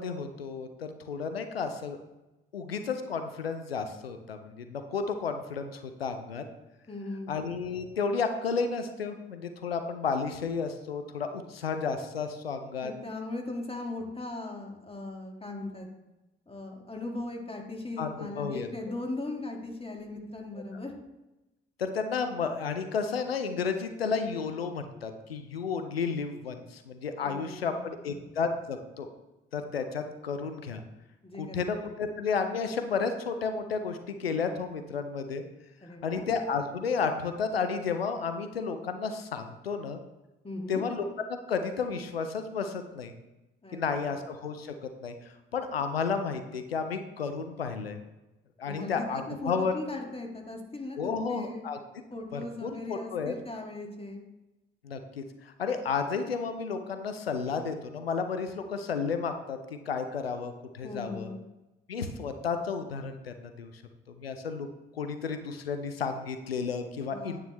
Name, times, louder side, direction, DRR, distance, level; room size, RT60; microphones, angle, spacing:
voice 1, 0.0-2.0 2.5-6.4 7.3-12.9 18.0-18.7 21.8-29.1 29.5-30.8 31.4-35.4 36.0-40.0 40.7-41.1 41.5-43.1 43.7-48.0 48.6-49.7 51.0-51.8 52.3-53.3 54.8-59.6 59.9-61.3 61.9-63.8 64.2-64.7 64.9-67.4, left 5 dB, 90° left, 7 dB, 0.5 m, -32 dB
voice 2, 6.9-7.3 12.8-15.9 16.5-20.9 27.2-28.2 31.2-31.6 35.8-36.3 40.4-40.8 43.6-44.0 48.6-51.6 52.1-54.2 60.8-61.4 67.1-67.4, left 2 dB, 20° left, 2 dB, 2.0 m, -38 dB
9.3 x 7.8 x 3.2 m, 1.0 s
figure-of-eight pair, 40°, 29 cm